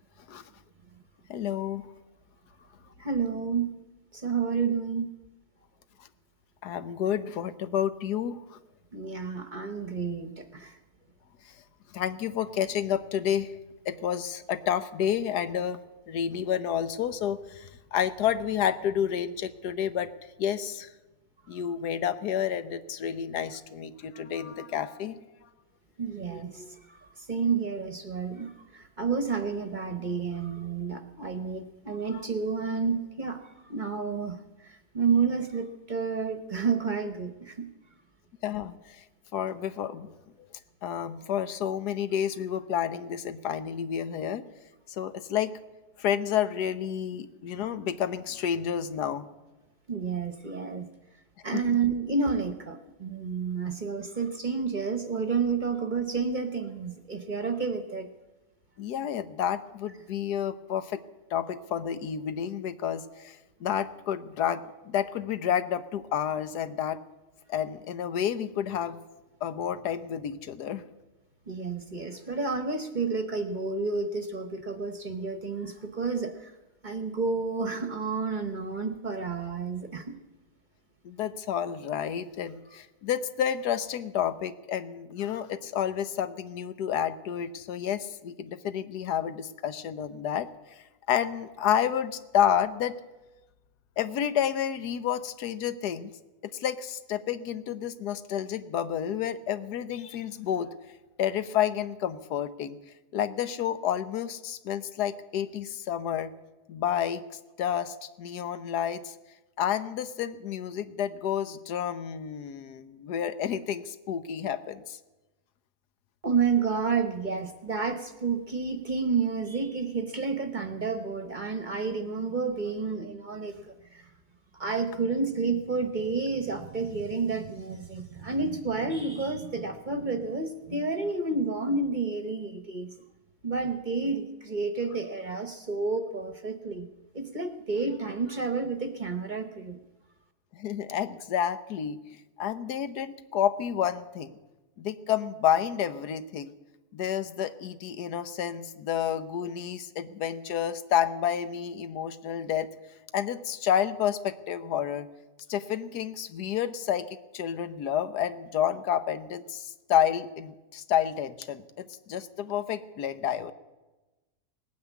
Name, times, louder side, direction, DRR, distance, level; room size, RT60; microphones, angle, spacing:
voice 1, 1.3-1.9 6.6-8.6 11.9-13.5 13.9-15.8 16.1-20.1 20.4-20.9 21.5-25.2 32.1-32.2 38.4-39.0 39.3-40.1 40.8-44.4 44.9-45.5 46.0-49.3 51.5-51.8 58.8-61.0 61.3-67.0 67.5-69.0 69.4-70.8 81.0-93.0 94.0-96.1 96.5-100.7 101.2-102.8 103.1-106.3 106.7-107.2 107.6-109.2 109.6-115.0 140.5-142.0 142.4-144.4 144.8-146.5 146.9-152.7 153.1-155.1 155.5-157.1 157.3-163.5, left 9 dB, 85° left, 12 dB, 1.4 m, -30 dB
voice 2, 3.0-3.7 4.1-5.1 8.9-10.8 26.0-26.7 27.3-33.4 33.7-34.4 34.9-37.7 49.9-50.8 51.4-58.1 71.5-76.5 76.8-80.2 116.2-123.5 123.9-124.0 124.5-132.9 133.4-136.9 137.1-139.8, right 4 dB, 35° right, 9 dB, 0.9 m, -30 dB
18.5 x 9.5 x 8.2 m, 1.1 s
omnidirectional pair, 1.7 m